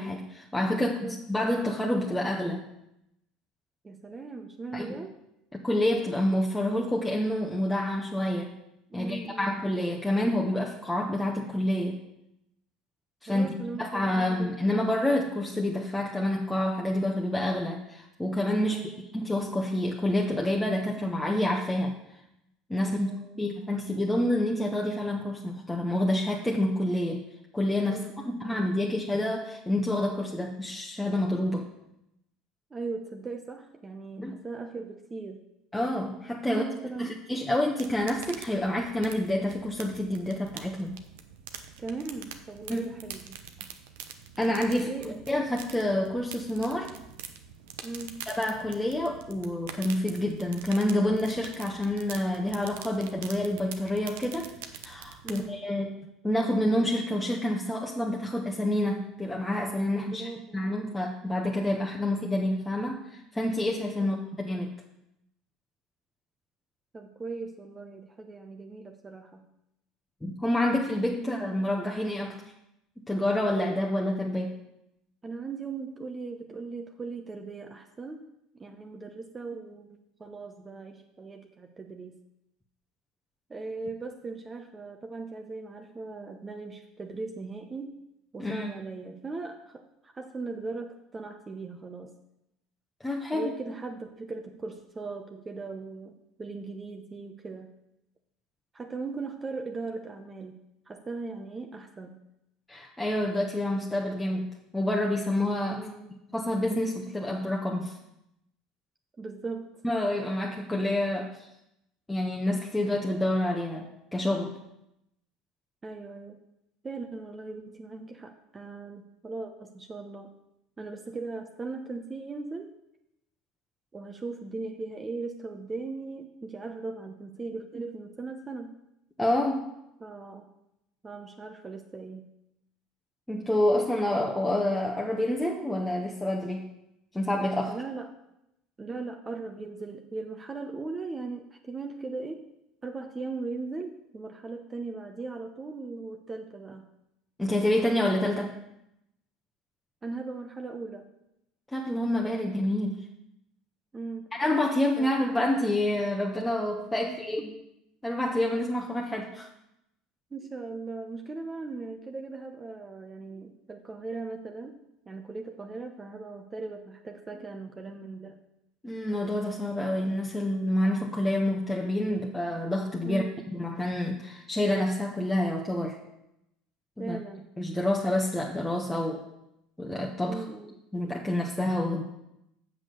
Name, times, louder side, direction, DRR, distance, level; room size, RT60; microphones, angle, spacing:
voice 1, 0.0-1.0 1.3-2.7 4.7-5.0 5.5-8.5 8.9-12.0 13.2-13.5 13.8-22.0 22.7-27.2 27.5-31.7 34.2-34.4 35.7-36.6 37.0-41.0 42.7-42.9 44.4-46.9 48.3-54.6 54.8-64.7 70.2-72.4 73.1-74.6 88.4-88.7 93.0-93.5 102.7-104.5 104.7-105.9 106.3-108.0 109.8-111.5 112.1-114.6 129.2-129.6 133.3-136.7 137.1-137.8 147.4-148.6 151.7-153.1 154.3-157.5 158.0-159.5 168.8-173.2 173.6-176.0 177.0-177.2 177.6-179.2 179.8-180.4 180.9-182.0, left 1 dB, 10° left, -1 dB, 1.1 m, -28 dB
voice 2, 0.7-1.2 3.8-5.1 8.9-9.6 13.3-14.6 18.7-19.1 22.8-23.4 27.9-28.4 32.7-35.4 36.4-37.2 41.8-43.4 44.7-45.2 47.8-48.2 55.2-55.6 59.9-60.6 64.0-64.1 66.9-69.4 71.2-71.3 75.2-78.2 78.6-82.1 83.5-87.9 88.3-92.1 93.3-96.1 96.4-97.7 98.7-100.6 100.9-102.1 105.7-106.1 109.2-109.7 115.8-116.4 116.8-120.3 120.8-122.7 123.9-128.7 130.0-130.5 131.0-132.2 137.7-138.1 138.8-142.4 142.8-146.8 150.0-151.1 153.9-154.3 155.0-155.1 157.0-157.5 160.3-164.7 165.1-168.4 173.0-173.4 177.0-177.5 180.3-180.8, right 3 dB, 25° right, 4 dB, 0.9 m, -38 dB
sound 1, 37.8-55.5, right 8 dB, 80° right, 0.8 m, -45 dB
7.4 x 6.2 x 6.6 m, 0.85 s
hypercardioid pair, 80°, 0 cm